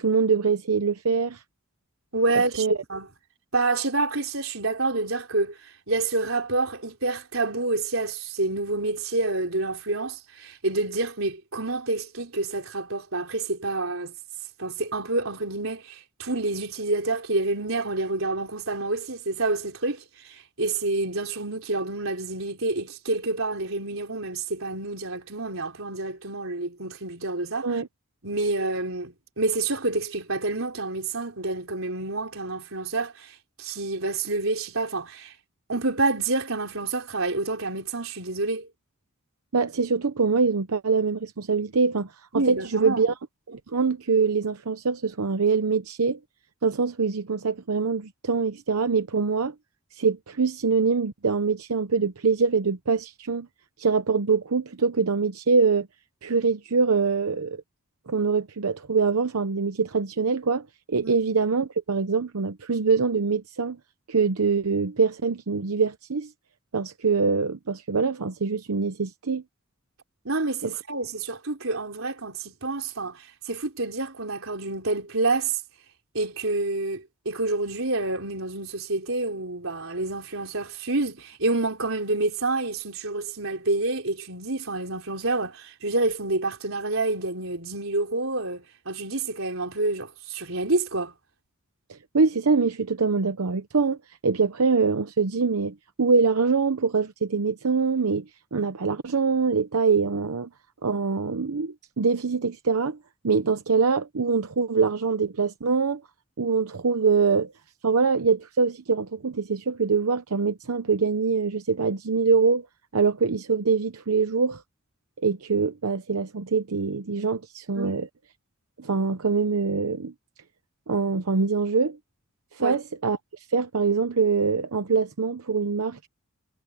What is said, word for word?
tout le monde devrait essayer de le faire. Ouais, je sais Après, pas. Bah, je sais pas, après ça, je suis d'accord de dire que il y a ce rapport hyper tabou aussi à ces nouveaux métiers euh, de l'influence et de te dire mais comment t'expliques que ça te rapporte? Bah après c'est pas euh, c'est enfin, c'est un peu entre guillemets tous les utilisateurs qui les rémunèrent en les regardant constamment aussi, c'est ça aussi le truc. Et c'est bien sûr nous qui leur donnons la visibilité et qui quelque part les rémunérons, même si c'est pas nous directement, on est un peu indirectement les contributeurs de ça. ouais. Mais, euh, mais c'est sûr que t'expliques pas tellement qu'un médecin gagne quand même moins qu'un influenceur qui va se lever, je sais pas, enfin, on peut pas dire qu'un influenceur travaille autant qu'un médecin, je suis désolée. Bah, c'est surtout pour moi, ils n'ont pas la même responsabilité. Enfin, en Oui, fait, bah je veux clairement. bien comprendre que les influenceurs, ce soit un réel métier, dans le sens où ils y consacrent vraiment du temps, et cetera. Mais pour moi, c'est plus synonyme d'un métier un peu de plaisir et de passion qui rapporte beaucoup, plutôt que d'un métier euh, pur et dur euh, qu'on aurait pu bah, trouver avant, enfin, des métiers traditionnels, quoi. Et Mm. évidemment que, par exemple, on a plus besoin de médecins que de personnes qui nous divertissent parce que, euh, parce que voilà, enfin, c'est juste une nécessité. Non, mais c'est ça, Après, et c'est surtout que en vrai, quand ils pensent, enfin, c'est fou de te dire qu'on accorde une telle place et que et qu'aujourd'hui, euh, on est dans une société où ben, les influenceurs fusent et on manque quand même de médecins et ils sont toujours aussi mal payés. Et tu te dis, enfin, les influenceurs, euh, je veux dire, ils font des partenariats, ils gagnent dix mille euros. euh, Enfin, tu te dis, c'est quand même un peu genre surréaliste, quoi. oui, c'est ça, mais je suis totalement d'accord avec toi, hein. Et puis après, euh, on se dit, mais où est l'argent pour rajouter des médecins? Mais on n'a pas l'argent, l'État est en, en déficit, et cetera. Mais dans ce cas-là, où on trouve l'argent des placements, où on trouve... euh, Enfin voilà, il y a tout ça aussi qui rentre en compte. Et c'est sûr que de voir qu'un médecin peut gagner, euh, je sais pas, dix mille euros alors qu'il sauve des vies tous les jours et que bah, c'est la santé des, des gens qui sont Mm. euh, enfin, quand même euh, en- enfin, mis en jeu Ouais. face à faire, par exemple, euh, un placement pour une marque.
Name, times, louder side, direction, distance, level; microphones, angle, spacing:
voice 1, 0.0-1.4 2.6-2.7 27.6-27.9 39.5-43.1 43.5-46.2 46.6-49.5 49.9-53.5 53.8-55.9 56.2-57.6 58.1-63.8 64.1-66.3 66.7-69.4 70.6-70.7 91.9-94.0 94.2-98.2 98.5-100.5 100.8-103.0 103.2-106.0 106.4-107.5 107.8-112.7 112.9-114.6 115.2-118.1 118.8-120.1 120.9-122.0 122.5-126.1, right 5 dB, 85° right, 0.8 m, -24 dB
voice 2, 2.1-3.1 3.5-5.5 5.9-14.1 14.6-20.0 20.3-27.7 28.2-33.3 33.6-35.3 35.7-38.7 42.3-43.0 61.0-61.1 70.2-75.6 76.1-91.1 117.7-117.9 122.6-122.8, right 2 dB, 65° right, 5.1 m, -28 dB
head